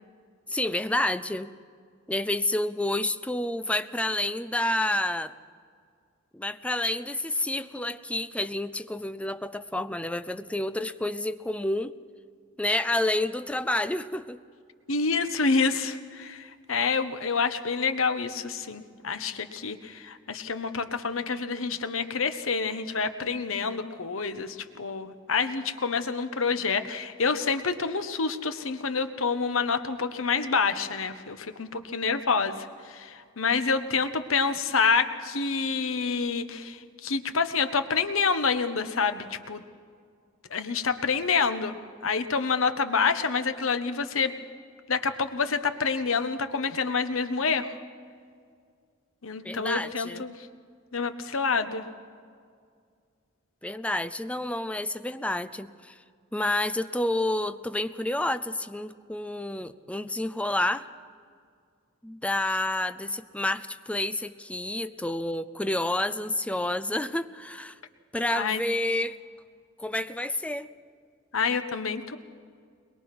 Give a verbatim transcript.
Sim, verdade. E às vezes o gosto vai para além da. Vai para além desse círculo aqui que a gente convive dentro da plataforma, né? Vai vendo que tem outras coisas em comum, né? Além do trabalho. Isso, isso. É, eu, eu acho bem legal isso, assim. Acho que aqui, acho que é uma plataforma que ajuda a gente também a crescer, né? A gente vai aprendendo coisas, tipo, a gente começa num projeto. Eu sempre tomo susto, assim, quando eu tomo uma nota um pouquinho mais baixa, né? Eu fico um pouquinho nervosa. Mas eu tento pensar que, que, tipo assim, eu tô aprendendo ainda, sabe? Tipo, a gente tá aprendendo. Aí toma uma nota baixa, mas aquilo ali você. Daqui a pouco você tá aprendendo, não tá cometendo mais o mesmo erro. Então eu tento Verdade. levar pra esse lado. Verdade. Não, não, essa é verdade. Mas eu tô, tô bem curiosa, assim, com um desenrolar da, desse marketplace aqui. Tô curiosa, ansiosa pra Ai, ver como é que vai ser. ai, eu também tô.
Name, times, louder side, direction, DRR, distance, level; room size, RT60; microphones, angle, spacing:
voice 1, 0.5-1.5 2.1-5.3 6.3-11.9 12.6-14.4 49.4-50.2 53.6-56.0 56.3-60.9 62.0-67.8 68.1-69.2 69.8-70.7, left 1 dB, 5° left, 12 dB, 0.5 m, -29 dB
voice 2, 14.9-39.6 40.5-41.8 42.0-44.4 44.9-47.7 49.2-50.5 50.9-51.8 68.3-68.6 71.3-72.2, left 5 dB, 75° left, 9 dB, 1.1 m, -27 dB
22.0 x 21.5 x 6.1 m, 2.1 s
head